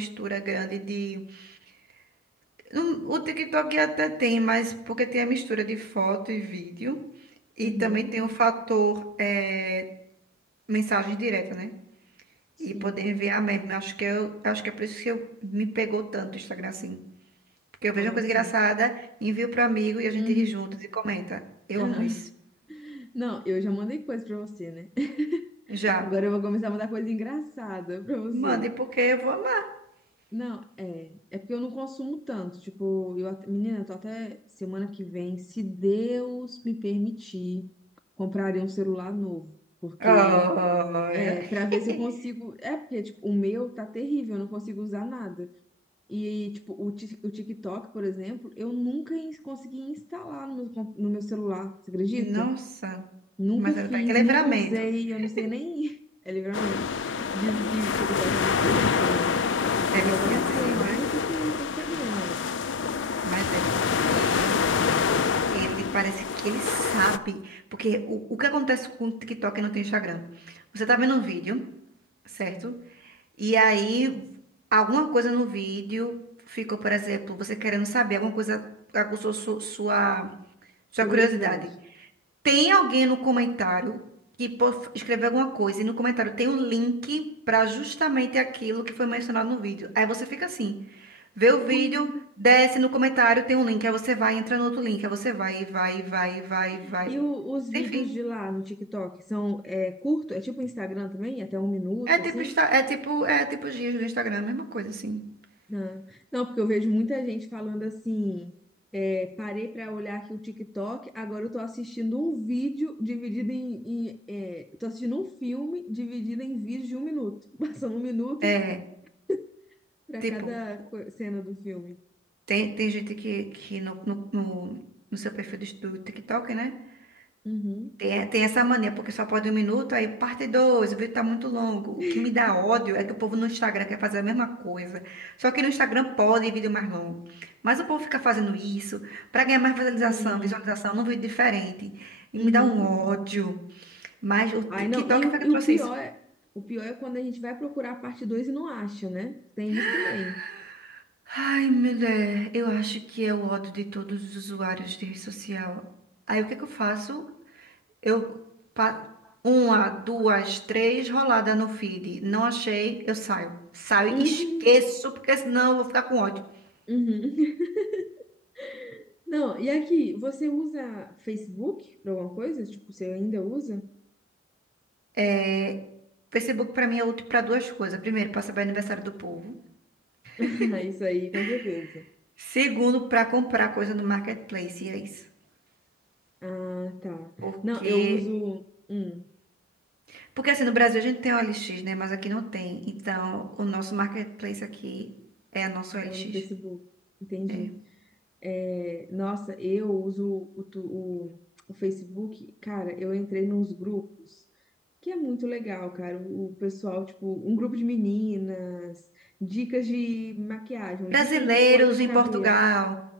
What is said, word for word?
mistura grande de... O TikTok até tem, mas porque tem a mistura de foto e vídeo. E uhum. também tem o fator é, mensagem direta, né? E poder enviar mesmo. Acho que, eu, acho que é por isso que eu, me pegou tanto o Instagram assim. Porque eu vejo uma coisa engraçada, envio para amigo e a gente uhum. ri juntos e comenta. Eu amo uhum. isso. Não, eu já mandei coisa pra você, né? Já. Agora eu vou começar a mandar coisa engraçada pra você. Mande, porque eu vou amar. Não, é. É porque eu não consumo tanto. Tipo, eu, menina, eu tô até semana que vem, se Deus me permitir, comprarei um celular novo. Porque oh, é, pra ver se eu consigo. É, porque, tipo, o meu tá terrível, eu não consigo usar nada. E, tipo, o, o TikTok, por exemplo, eu nunca consegui instalar no meu, no meu celular. Você acredita? Nossa. Nunca Mas fiz, tá aqui livramento. Eu não sei, eu não sei nem... É livramento. É livramento, mas é. Ele parece que ele sabe. Porque o, o que acontece com o TikTok e não tem Instagram? Você tá vendo um vídeo, certo? E aí, alguma coisa no vídeo ficou, por exemplo, você querendo saber alguma coisa, aguçou sua, sua, sua curiosidade. Tem alguém no comentário que escreveu alguma coisa e no comentário tem um link para justamente aquilo que foi mencionado no vídeo. Aí você fica assim, vê o vídeo, desce no comentário, tem um link, aí você vai, entra no outro link, aí você vai, vai, vai, vai, vai. E o, os Enfim. vídeos de lá no TikTok são é, curto? É tipo o Instagram também? Até um minuto? É tipo, assim? é tipo, é tipo os dias do Instagram, a mesma coisa, assim. Não, não, porque eu vejo muita gente falando assim... É, parei para olhar aqui o TikTok, agora eu tô assistindo um vídeo dividido em... em é, tô assistindo um filme dividido em vídeos de um minuto. Passando um minuto é, para tipo, cada cena do filme. Tem, tem gente que, que no, no, no, no seu perfil do TikTok, né? Uhum. Tem, tem essa mania, porque só pode um minuto, aí parte dois, o vídeo tá muito longo. O que me dá ódio é que o povo no Instagram quer fazer a mesma coisa. Só que no Instagram pode vídeo mais longo. Mas o povo fica fazendo isso para ganhar mais visualização, uhum. visualização num vídeo diferente. E me dá um ódio. Mas o Ai, TikTok não, e, e o, pior é, o pior é quando a gente vai procurar a parte dois e não acha, né? Tem isso também. Ai, mulher, eu acho que é o ódio de todos os usuários de rede social. Aí o que que eu faço? Eu, uma, duas, três roladas no feed. Não achei, eu saio. Saio e esqueço, porque senão eu vou ficar com ódio. Uhum. Não, e aqui, você usa Facebook pra alguma coisa? Tipo, você ainda usa? É, Facebook pra mim é útil pra duas coisas. Primeiro, pra saber o aniversário do povo. Isso aí, com certeza. Segundo, pra comprar coisa no Marketplace, e é isso. Ah, tá. Porque... Não, eu uso... Hum. Porque assim, no Brasil a gente tem o O L X, né? Mas aqui não tem. Então, o nosso Marketplace aqui é o nosso O L X. É no Facebook. Entendi. É. É, nossa, eu uso o, o, o Facebook. Cara, eu entrei nos grupos, que é muito legal, cara. O, o pessoal, tipo, um grupo de meninas, dicas de maquiagem. Brasileiros em Portugal.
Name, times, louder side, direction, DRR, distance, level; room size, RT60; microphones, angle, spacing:
voice 1, 0.0-1.6 2.7-7.0 7.6-9.9 10.7-11.7 12.6-17.0 17.8-20.7 20.9-21.4 21.7-22.1 25.7-26.1 28.3-29.7 40.0-41.3 41.9-42.0 52.2-52.6 52.8-53.0 53.6-54.9 59.9-61.0 63.2-64.6 65.5-71.6 72.3-72.7 73.0-74.3 74.7-76.2 76.5-78.6 78.9-80.3 80.9-81.6 82.4-84.0 84.4-92.1 92.4-97.1 97.7-98.1 102.1-105.2 118.4-118.8 120.2-120.5 122.5-124.8 125.1-126.0 126.3-126.7 128.0-145.3 145.5-145.8 149.7-151.0 151.3-155.8 156.3-157.2 158.0-158.3 158.8-159.0 159.4-166.4 175.2-175.7 176.3-179.5 180.2-180.5 181.3-181.6 182.4-185.1 187.4-188.2 190.1-195.1 195.5-196.4 197.5-197.7 211.1-213.0, right 2 dB, 55° right, 7 dB, 1.4 m, -26 dB
voice 2, 7.6-8.1 12.6-13.0 18.0-18.5 20.2-20.6 21.7-22.2 22.7-28.7 30.3-37.7 38.2-39.5 39.8-40.4 41.1-45.5 46.1-52.5 53.4-56.0 56.3-62.5 81.0-81.6 91.7-92.2 96.7-102.5 105.7-108.5 108.9-118.6 119.3-119.5 120.1-122.0 127.4-127.9 132.0-132.5 139.9-140.6 142.3-142.9 144.7-146.2 146.6-150.4 164.1-164.7 166.9-168.1 168.5-173.9 180.4-182.0 186.4-188.6 188.9-189.2 196.0-196.8 197.3-197.8 198.4-201.4 201.7-204.4 205.0-212.6, left 1 dB, ahead, 5 dB, 0.4 m, -31 dB
sound 1, 56.5-67.2, left 5 dB, 85° left, 0.6 m, -26 dB
13.5 x 5.7 x 8.9 m, 0.75 s
head